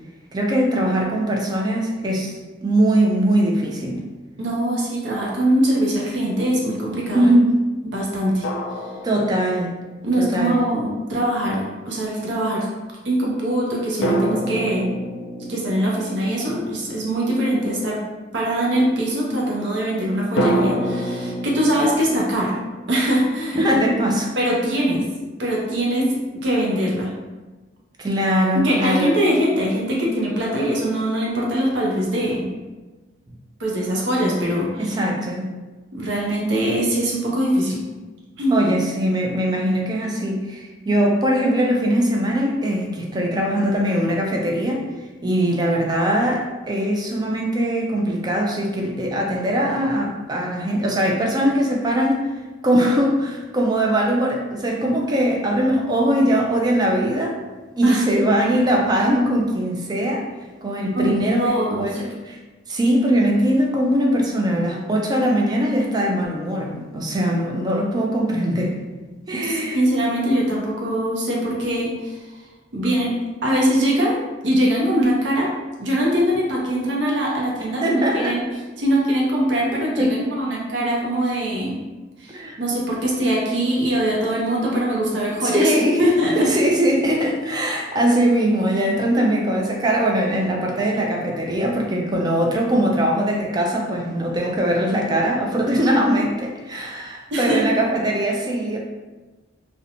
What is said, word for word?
Creo que trabajar con personas es muy, muy difícil. Ujú. Total, total. De paso. Claro, Que hay gente claro. de gente, hay gente que tiene plata y eso no, no le importan los valores de, pues de esas joyas, pero Exacto. realmente sí es un poco difícil. Oye, sí, me, me imagino que es así. Yo, por ejemplo, los fines de semana, eh, que estoy trabajando también en una cafetería y la verdad es sumamente complicado, sí, que eh, atender a, a la gente, o sea, hay personas que se paran como, como de mal humor, o sea, es como que abren los ojos y ya odian la vida y se van y la pagan con quien sea, con el Ay, primero que no. encuentren. Sí, porque no entiendo cómo una persona a las ocho de la mañana ya está de mal humor. O sea, no, no lo puedo comprender. Sinceramente yo tampoco sé por qué vienen, a veces llegan y llegan con una cara, yo no entiendo ni para qué entran a la, a la tienda si no quieren, si no quieren comprar, pero llegan con una cara como de, no sé por qué estoy aquí y odio a todo el mundo, pero me gusta ver joyas. Sí, sí, sí. Así mismo, ya entran también con esa cara, bueno, en en la parte de la cafetería, porque con lo otro, como trabajo desde casa, pues no tengo que verles la cara, afortunadamente. Pero en la cafetería sí.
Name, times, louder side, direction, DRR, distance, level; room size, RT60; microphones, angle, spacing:
voice 1, 0.3-2.3 2.6-4.0 7.1-7.8 9.0-9.7 10.2-10.6 23.5-24.3 28.0-29.2 34.7-35.5 38.5-44.8 45.2-52.2 52.6-57.4 57.8-60.3 60.6-62.4 62.7-68.7 69.3-69.8 77.8-78.4 79.7-80.3 82.3-82.6 85.4-98.8, right 1 dB, 20° right, -1 dB, 0.3 m, -21 dB
voice 2, 4.4-7.3 7.8-8.5 10.0-12.7 13.0-14.9 15.4-18.0 18.3-22.6 22.9-23.6 24.4-25.0 25.4-26.1 26.4-27.1 28.5-32.4 33.6-35.0 35.9-37.8 38.4-38.6 57.8-58.0 58.7-58.8 60.9-62.0 69.3-72.2 72.7-73.1 73.4-74.2 74.4-75.5 75.8-78.4 78.8-81.7 82.2-85.7 86.0-86.5 89.2-89.3 97.3-97.6, right 1 dB, 70° right, -3 dB, 0.6 m, -22 dB
sound 1, 4.8-5.0 8.4-9.9 14.0-17.7 20.4-23.1, right 1 dB, 85° left, 0.4 m, -27 dB
2.8 x 2.1 x 2.5 m, 1.2 s
head